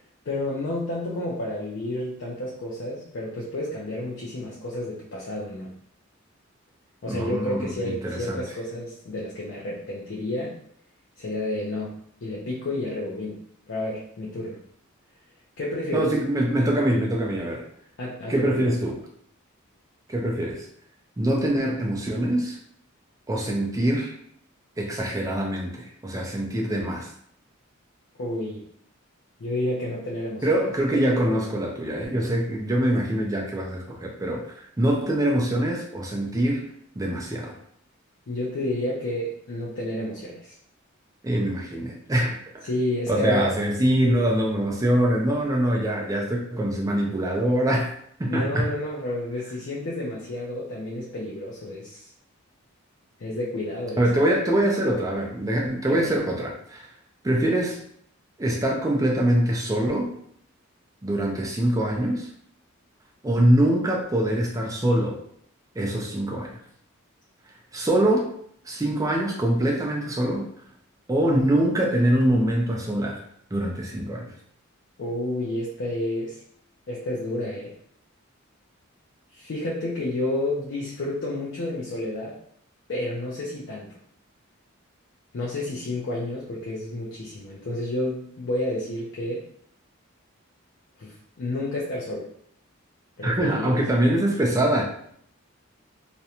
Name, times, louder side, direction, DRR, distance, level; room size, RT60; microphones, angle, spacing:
voice 1, 0.3-5.7 7.0-10.6 11.2-14.6 15.6-16.1 18.0-18.6 28.2-28.7 29.4-30.5 38.3-40.5 42.6-43.5 48.2-52.1 53.2-54.1 55.8-56.1 75.0-76.4 76.9-77.7 79.3-82.4 82.9-84.0 85.3-89.4 91.0-92.3 93.2-93.8, left 1 dB, 60° left, -5 dB, 0.5 m, -30 dB
voice 2, 7.1-8.4 15.9-17.6 18.3-19.0 20.1-20.7 21.2-22.6 23.3-24.1 24.8-27.1 30.4-34.4 34.8-36.7 37.0-37.6 41.2-42.6 43.1-47.9 48.2-48.7 54.0-56.9 57.2-57.8 58.4-60.1 61.0-62.3 63.2-65.2 65.8-66.6 67.7-68.3 68.7-70.5 71.1-73.2 73.5-74.3 93.2-94.8, right 1 dB, 15° right, -1 dB, 0.4 m, -24 dB
2.5 x 2.1 x 2.8 m, 0.66 s
head